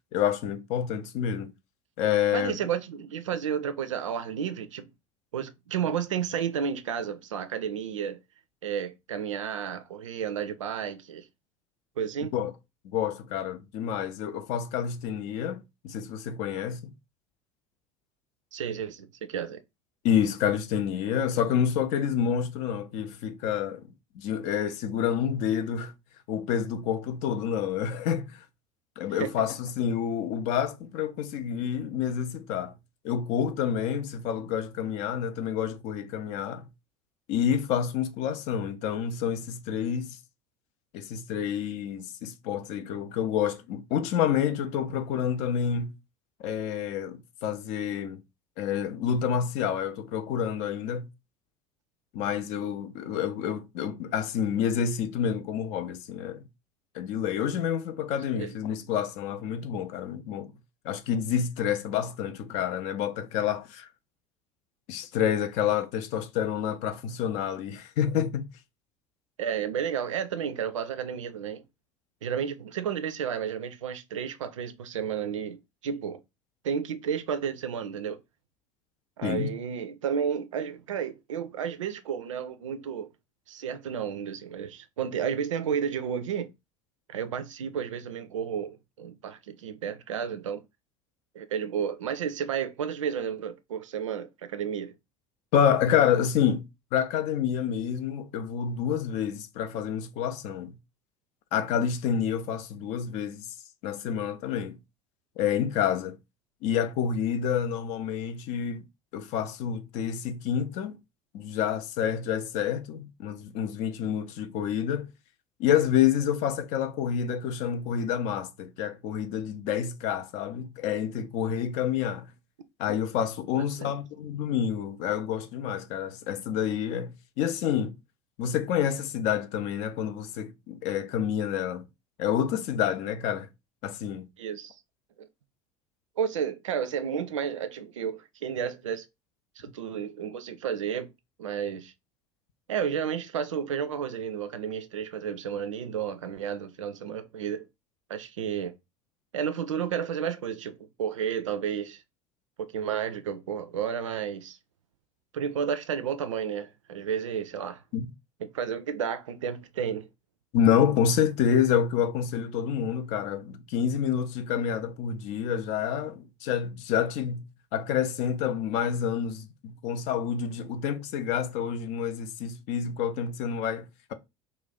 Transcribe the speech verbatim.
Eu acho muito importante isso mesmo. Mas É, aí, você gosta de fazer outra coisa ao ar livre? Tipo, você, tipo, mas você tem que sair também de casa, sei lá, academia, é, caminhar, correr, andar de bike, coisa assim? go- gosto, cara, demais. Eu, eu faço calistenia, não sei se você conhece. Sei, sei, sei, você quer dizer. Isso, calistenia, só que eu não sou aqueles monstros, não, que fica de- é, segurando um dedo o peso do corpo todo, não. Eu eu faço, assim, o, o básico para eu conseguir me exercitar. Eu corro também, você falou que gosta de caminhar, né? Eu também gosto de correr e caminhar. E faço musculação. Então, são esses três, esses três esportes aí que eu, que eu gosto. Ultimamente, eu estou procurando também é, fazer é, luta marcial. Eu estou procurando ainda, mas eu, eu, eu, eu, eu, assim, me exercito mesmo como hobby, assim, é, é de lei. Hoje mesmo eu fui pra academia, fiz musculação lá, foi muito bom, cara, muito bom. Acho que desestressa bastante o cara, né? Bota aquela estresse, aquela testosterona pra funcionar ali. É, é bem legal. É, também, cara, eu faço academia também. Geralmente, não sei quando vezes você vai, mas geralmente vou umas três, quatro vezes por semana ali. Tipo, tem que ir três, quatro vezes por semana, entendeu? Sim. Aí também, às- cara, eu às vezes corro, né? Algo muito certo não, assim, mas quando tem- às vezes tem a corrida de rua aqui, aí eu participo, às vezes também corro um parque aqui perto de casa, então é de boa. Mas você você vai quantas vezes, por exemplo, por semana pra academia? Pa- Cara, assim, pra academia mesmo, eu vou duas vezes pra fazer musculação. A calistenia eu faço duas vezes na semana também, é, em casa. E a corrida, normalmente, eu faço terça e quinta, já certo, já é certo, uns, uns vinte minutos de corrida. E às vezes eu faço aquela corrida que eu chamo corrida master, que é a corrida de dez ká, sabe? É entre correr e caminhar. Aí eu faço ou no sábado Bastante. ou no domingo. Aí eu gosto demais, cara. Essa daí é... E assim, você conhece a cidade também, né? Quando você é, caminha nela. É outra cidade, né, cara? Assim, Isso. Ou você, cara, você é muito mais ativo que eu. Quem dera se fizesse isso tudo, eu não consigo fazer, mas. É, eu geralmente faço feijão com arroz ali na academia as três, quatro vezes por semana ali, dou uma caminhada no final de semana, corrida. Acho que. É, no futuro eu quero fazer mais coisas, tipo, correr talvez um pouquinho mais do que eu corro agora, mas. Por enquanto acho que tá de bom tamanho, né? Às vezes, sei lá, tem que fazer o que dá com o tempo que tem, né? não, com certeza, é o que eu aconselho todo mundo, cara. Quinze minutos de caminhada por dia já, já, já te acrescenta mais anos com saúde. O di- o tempo que você gasta hoje no exercício físico é o tempo que você não vai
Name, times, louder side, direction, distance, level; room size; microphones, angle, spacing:
voice 1, 0.1-1.5 2.0-2.6 12.3-12.5 12.8-16.9 20.0-23.8 24.2-25.9 26.3-28.4 29.0-32.7 33.0-36.7 37.3-40.2 40.9-45.9 46.4-48.2 48.6-51.1 52.1-56.4 56.9-60.5 60.8-63.9 64.9-68.5 79.2-79.5 95.5-96.6 96.9-100.8 101.5-103.5 103.8-104.8 105.4-106.2 106.6-108.8 109.1-110.9 111.3-115.1 115.6-122.3 122.8-127.9 128.4-131.8 132.2-133.5 133.8-134.3 157.9-158.0 160.5-167.4 167.7-174.1, left 8 dB, 45° left, 0.4 m, -28 dB
voice 2, 2.3-4.9 5.3-8.2 8.6-11.3 12.0-12.3 18.5-19.6 29.2-29.3 58.3-58.5 69.4-71.6 72.2-76.2 76.6-78.2 79.2-83.1 83.5-86.5 87.1-90.6 91.3-94.9 123.8-123.9 134.4-134.8 135.2-135.3 136.2-139.1 139.6-141.1 141.4-141.9 142.7-147.6 148.1-148.8 149.3-152.0 152.6-154.6 155.3-157.8 158.4-160.1, right 8 dB, 70° right, 0.4 m, -32 dB
2.4 x 2.1 x 3.9 m
figure-of-eight pair, 70°, 17 cm